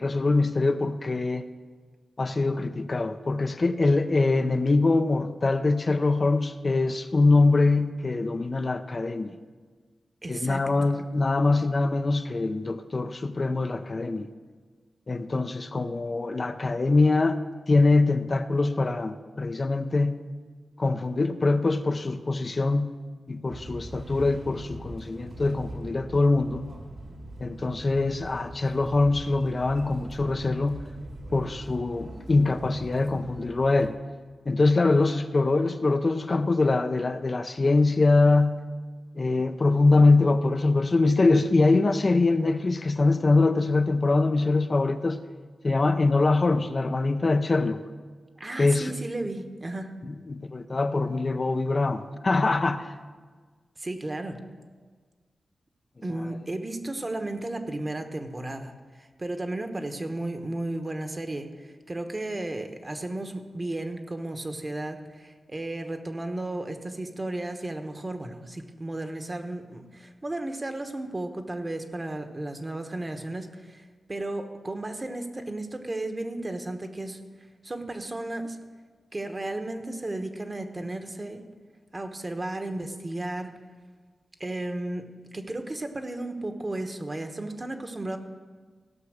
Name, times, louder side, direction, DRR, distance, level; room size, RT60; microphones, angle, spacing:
voice 1, 0.0-1.4 2.2-9.3 10.3-14.3 15.1-17.4 17.7-20.2 20.8-23.0 23.3-26.7 27.4-30.8 31.3-33.9 34.5-38.6 39.2-45.2 45.6-47.8 48.6-48.9 50.0-52.9, left 3 dB, 45° left, 8 dB, 0.6 m, -23 dB
voice 2, 10.2-10.7 48.4-50.0 53.8-54.4 56.0-58.7 59.0-77.2 77.6-78.6 79.1-81.4 81.9-83.5 84.4-85.1 85.3-88.2, right 2 dB, 30° right, 6 dB, 1.2 m, -34 dB
sound 1, 23.5-33.9, right 1 dB, 70° right, 2.9 m, -42 dB
16.5 x 5.8 x 6.5 m, 1.5 s
cardioid pair, 65°, 0 cm